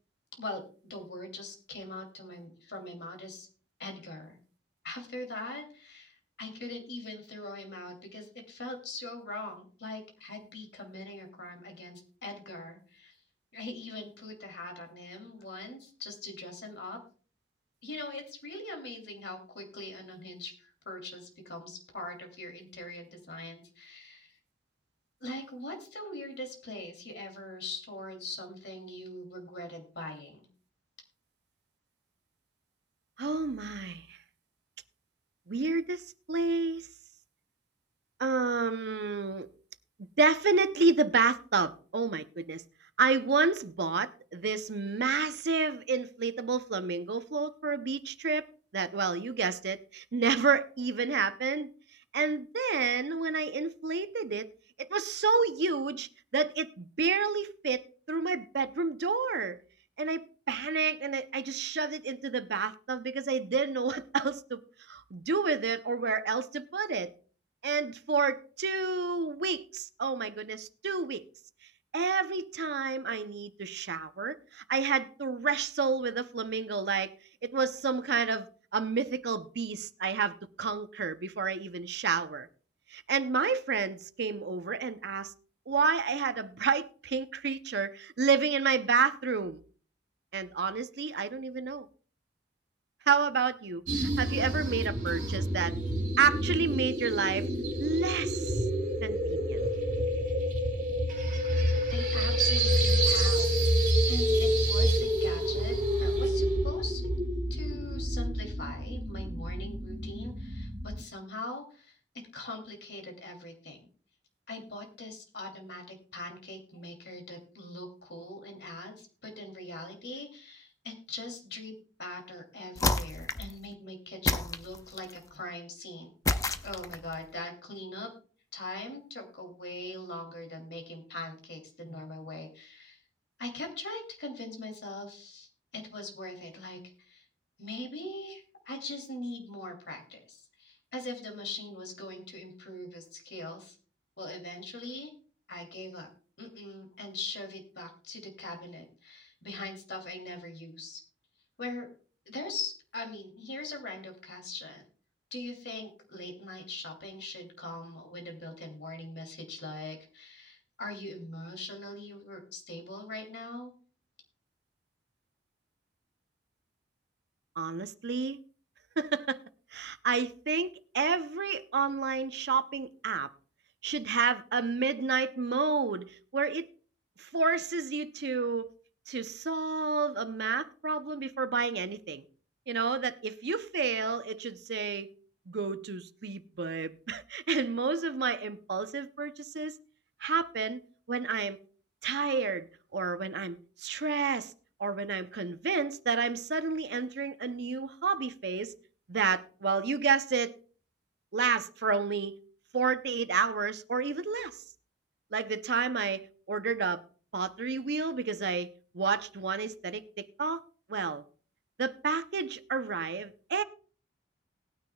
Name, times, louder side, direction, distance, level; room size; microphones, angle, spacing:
voice 1, 0.9-3.5 3.8-4.4 4.8-13.2 13.5-17.0 17.8-24.4 25.2-30.5 101.9-103.7 104.1-107.1 107.5-112.0 112.3-113.9 114.5-121.7 122.0-126.1 126.6-128.1 128.5-133.0 133.4-137.2 137.6-143.8 144.2-145.1 145.5-146.1 146.4-151.0 151.6-151.9 152.3-154.8 155.3-163.7, left 2 dB, 70° left, 2.8 m, -42 dB
voice 2, 33.2-34.2 35.5-36.0 36.3-36.9 38.2-39.5 40.0-42.6 43.0-48.5 48.7-51.7 52.1-54.5 54.8-57.8 58.1-59.6 60.0-64.6 64.9-67.1 67.6-71.2 71.9-77.2 77.4-82.5 82.9-85.3 85.7-89.6 90.3-91.9 93.1-95.7 96.2-97.5 97.8-98.5 99.0-99.6 167.6-168.4 169.0-169.4 169.7-173.3 173.8-176.7 177.2-178.7 179.1-182.2 182.7-185.1 185.5-189.8 190.2-190.8 191.1-191.6 192.0-192.7 192.9-194.5 194.8-198.7 199.1-200.5 201.3-202.4 202.7-204.6 205.3-207.0 207.3-208.7 208.9-210.6 210.9-211.2 211.8-213.6, right 5 dB, 65° right, 0.7 m, -30 dB
sound 1, 93.9-111.0, right 1 dB, 45° right, 2.5 m, -28 dB
Meat drop, 122.8-123.6 124.3-125.2 126.3-127.1, left 3 dB, 20° left, 0.6 m, -30 dB
19.0 x 9.4 x 2.3 m
head